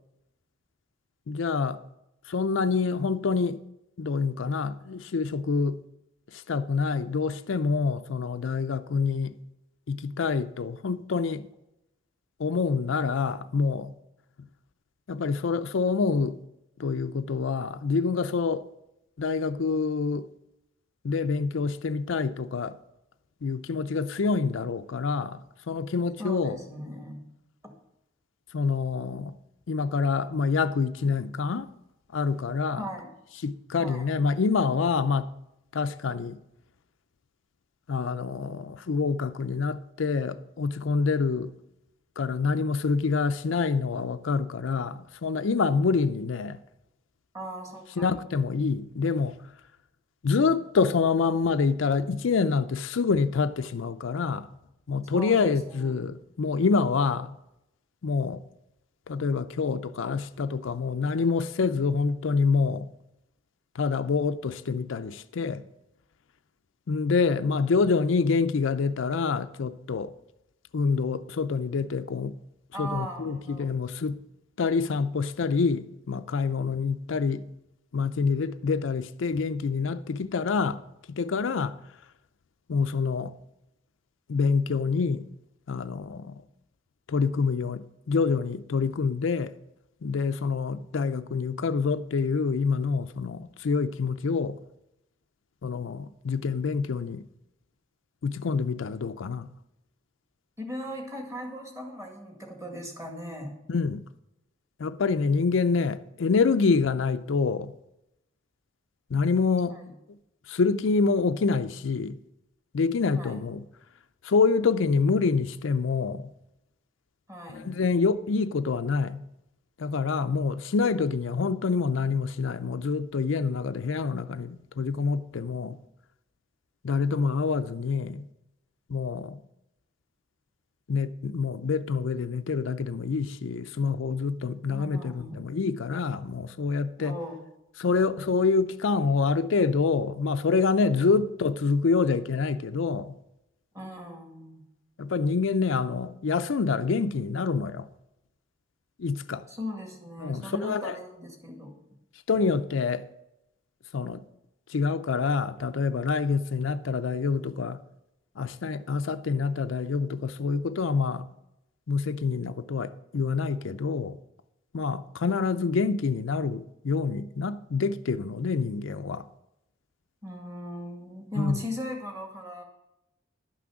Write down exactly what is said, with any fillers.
じゃあ、そんなに本当にどういうんかな、就職したくない、どうしてもその大学に行きたいと本当に思うなら、もうやっぱりそれ、そう思うということは、自分がそう大学で勉強してみたいとかいう気持ちが強いんだろうから、その気持ちそうですをね。その今から、まあ、約いちねんかんあるからはしっい。かりね、はい。まあ、今はまあ確かにあの不合格になって落ち込んでるから何もする気がしないのはわかるから、そんな今無理にねああ、そっか。しなくてもいい。でもずっとそのまんまでいたらいちねんなんてすぐに経ってしまうから、もうとりあえそうですね。ずもう今はもう例えば今日とか明日とかもう何もせず本当にもうただぼーっとしてみたりして、んで、まあ、徐々に元気が出たらちょっと運動外に出てこう外の空気であも吸ったり散歩したり、まあ、買い物に行ったり街に出、出たりして元気になってきたら来てからもうその勉強にあの取り組むように徐々に取り組んで、でその大学に受かるぞっていう今のその強い気持ちをその受験勉強に打ち込んでみたらどうかな。自分を一回解放した方がいいってことですかね。うん。やっぱりね、人間ね、エネルギーがないと何もはい。する気も起きないし、できないとはい。思う。そういう時に無理にしてもはい。全然よ、いいことはない。だからもうしない時には本当にもう何もしない。もうずっと家の中で部屋の中に閉じこもっても誰とも会わずにもう、ね、もうベッドの上で寝てるだけでもいいし、スマホをずっとう眺めてるんでん。もいいから、もうそうやってそそれをそういう期間をある程度、まあそれがねずっと続くようじゃいけないけど、う。うん。やっぱり人間ね、あの休んだら元気になるのよ、いつか。そうですね。うん、それそれはね、だったらいいんですけど。人によってその違うから、例えば来月になったら大丈夫とか、明日に、明後日になったら大丈夫とか、そういうことはまあ無責任なことは言わないけど、まあ必ず元気になるようになできているので人間は。うーん。でも小うん、さい頃から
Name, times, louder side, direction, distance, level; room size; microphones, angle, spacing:
voice 1, 1.3-1.8 2.3-3.6 4.0-5.8 6.3-9.4 9.9-11.5 12.4-13.9 14.4-14.5 15.1-16.4 16.8-18.7 19.2-20.3 21.0-22.8 23.4-26.6 28.5-29.3 29.7-31.7 32.1-32.9 33.4-35.3 35.7-36.4 37.9-41.5 42.2-46.6 48.0-49.4 50.2-54.5 54.9-57.3 58.0-58.4 59.1-62.9 63.7-65.6 66.9-70.1 70.7-72.4 72.8-74.2 74.6-77.5 77.9-80.8 81.1-81.8 82.7-83.4 84.3-85.3 85.7-86.4 87.1-89.5 90.0-94.6 95.6-97.2 98.2-99.5 103.7-104.0 104.8-107.7 109.1-109.8 110.1-110.2 110.5-112.2 112.7-113.6 114.2-116.3 117.5-119.2 119.8-125.8 126.8-128.3 128.9-129.4 130.9-137.2 137.8-143.2 145.0-147.9 149.0-149.4 150.2-151.0 152.3-153.0 153.9-154.2 154.7-157.8 158.4-161.3 161.9-164.2 164.7-169.3 171.4-171.6, left 4 dB, 75° left, 0.5 m, -26 dB
voice 2, 26.2-27.2 27.6-27.7 32.8-33.1 33.8-34.1 47.3-48.2 55.1-55.9 72.7-73.7 100.6-103.5 109.7-109.9 113.1-113.4 117.3-117.7 134.7-135.4 137.0-137.3 143.7-144.6 149.5-151.7 170.2-172.6, equal, 15° right, 2.0 m, -38 dB
11.5 x 6.0 x 7.1 m
head